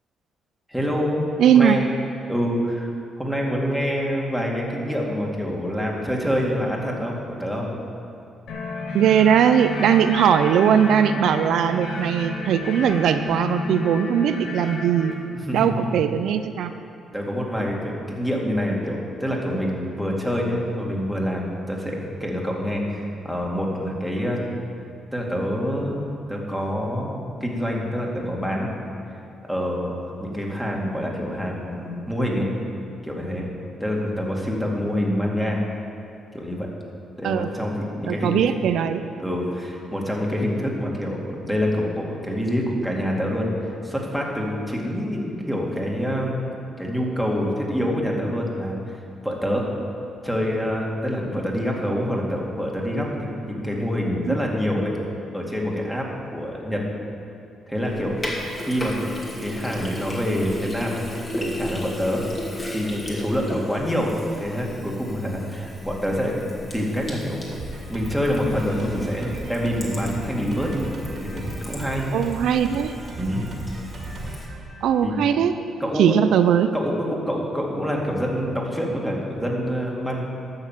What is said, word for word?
Hello, Ê hôm này, nay ừ hôm nay muốn nghe vài cái kinh nghiệm mà kiểu làm chơi chơi nhưng mà ăn thật không của tớ không? ghê đấy, đang định hỏi luôn, đang định bảo là đợt này thấy cũng rảnh rảnh quá, còn tí vốn không biết định làm gì. Đâu, cậu kể tớ nghe xem nào. Tớ có một vài cái kinh nghiệm như này, kiểu tức là kiểu mình vừa chơi nhá mà mình vừa làm. Tớ sẽ kể cho cậu nghe. Ờ, một là cái ờ, tức là tớ tớ có kinh doanh, tức là tớ có bán ở những cái hàng gọi là kiểu hàng mô hình ấy, kiểu như thế. Tớ, tớ có sưu tầm mô hình manga kiểu như vậy. Đây là một Ờ, trong những tớ cái có biết hình cái đấy. ừ, một trong những cái hình thức mà kiểu đây là kiểu một cái visit của cả nhà tớ luôn, xuất phát từ chính kiểu cái ờ, cái nhu cầu thiết yếu của nhà tớ luôn, là vợ tớ chơi ờ, tức là vợ tớ đi gắp gấu, hoặc là tớ, vợ tớ đi gắp những, những cái mô hình rất là nhiều ấy, ở trên một cái app của Nhật. Thế là kiểu khi mà cái hàng đấy nó về Việt Nam để trả cho bọn tớ thì cái số lượng nó quá nhiều, thế là cuối cùng là bọn tớ sẽ tìm cách là kiểu mình chơi được một phần rồi mình sẽ đem đi mình bán thành lý bớt, cũng hay. Ồ, hay thế. Ừ. Ồ, thì hay thế. cậu Chỉ cho tớ với. cậu cậu cậu cậu cũng là kiểu dân đọc truyện với cả dân ờ, văn.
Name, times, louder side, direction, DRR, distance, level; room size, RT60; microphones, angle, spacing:
voice 1, 0.7-1.3 1.5-1.9 2.3-2.9 3.2-7.1 7.4-7.7 15.3-16.0 17.1-24.4 25.1-26.0 26.3-28.7 29.4-32.5 33.0-33.5 33.8-35.6 36.3-36.7 37.2-38.4 39.2-43.5 43.8-46.4 46.8-49.7 50.2-55.0 55.3-56.9 57.7-58.2 58.5-62.3 62.7-66.3 66.7-67.6 67.9-72.1 73.2-73.4 75.0-75.1 75.8-76.2 76.7-80.2, equal, ahead, -2 dB, 2.2 m, -26 dB
voice 2, 1.4-1.8 8.9-15.1 15.5-16.7 37.2-37.5 38.1-39.0 54.3-54.4 72.1-72.9 74.8-75.5 76.0-76.7, right 8 dB, 75° right, 9 dB, 0.4 m, -19 dB
sound 1, 8.5-15.1, left 2 dB, 80° left, 1.6 m, -31 dB
Sink (filling or washing), 57.8-74.5, left 1 dB, 30° left, 2.6 m, -36 dB
Drum kit, 67.5-75.3, right 3 dB, 50° right, 2.0 m, -37 dB
12.0 x 6.6 x 7.4 m, 2.5 s
cardioid pair, 90°, 0 cm